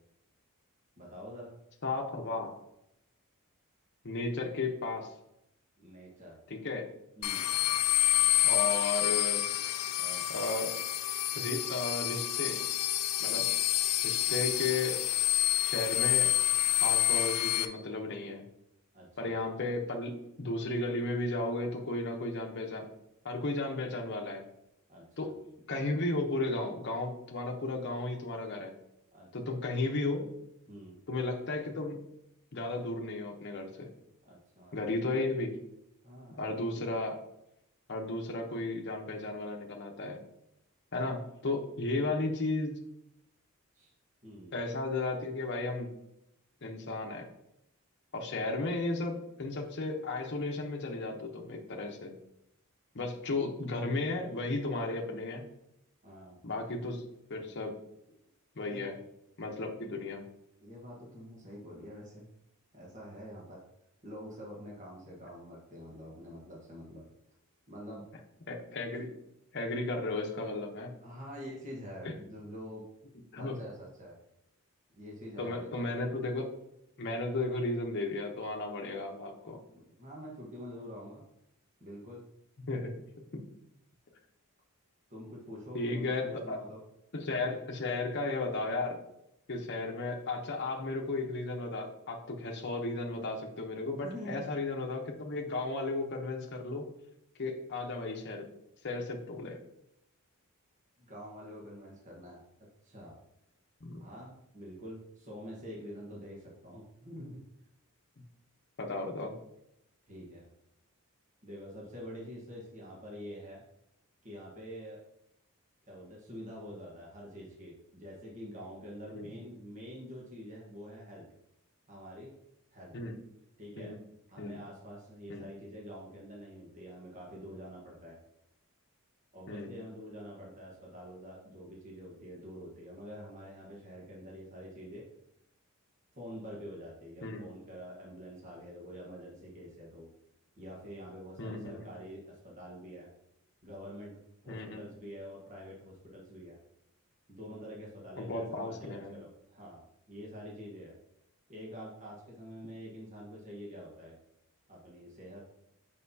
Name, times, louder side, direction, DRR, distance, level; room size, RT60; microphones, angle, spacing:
voice 1, 1.0-1.6 5.8-6.6 7.2-7.5 9.9-10.2 18.9-19.4 24.9-25.3 29.1-29.3 30.7-31.0 34.2-34.9 36.0-36.4 43.7-43.9 44.2-44.6 56.0-56.4 58.7-58.9 60.6-62.3 62.7-63.6 64.0-67.1 67.7-68.0 71.0-72.8 73.4-74.2 74.9-75.7 79.7-81.2 81.8-82.2 85.1-86.8 94.0-94.5 101.0-102.4 102.8-103.2 104.0-107.4 110.1-110.5 111.4-113.6 114.2-115.0 115.9-121.3 121.9-122.3 122.7-123.0 123.6-123.9 124.3-128.2 129.3-135.0 136.1-140.1 140.6-143.1 143.6-146.6 147.3-149.8 150.1-150.9 151.5-154.2 154.7-155.4, equal, 35° right, -4 dB, 1.2 m, -46 dB
voice 2, 1.8-2.5 4.0-5.1 6.5-6.8 8.4-9.4 10.3-10.7 11.3-12.6 13.2-13.5 14.0-15.0 15.6-16.3 16.8-18.4 19.2-22.8 23.2-24.4 25.2-25.3 25.7-28.7 29.3-30.3 31.1-32.0 32.5-33.9 34.7-35.5 36.4-37.2 37.9-40.2 40.9-42.8 44.5-45.9 46.6-47.3 48.1-52.1 52.9-55.5 56.4-57.0 57.3-57.7 58.6-59.0 59.4-60.2 68.5-69.1 69.5-70.9 73.3-73.6 75.4-76.5 77.0-79.6 82.7-82.9 83.3-83.4 85.7-86.6 87.1-89.0 89.5-96.9 97.4-98.4 98.8-99.6 103.8-104.0 108.8-109.3 119.1-119.3 122.9-123.2 123.8-124.0 124.4-124.6 125.3-125.4 129.5-129.7 137.2-137.5 141.4-141.9 144.5-144.8 148.2-149.1, left 2 dB, 50° left, 1 dB, 0.8 m, -34 dB
sound 1, 7.2-17.7, left 13 dB, 85° left, 0.4 m, -28 dB
6.6 x 5.3 x 2.7 m, 0.80 s
head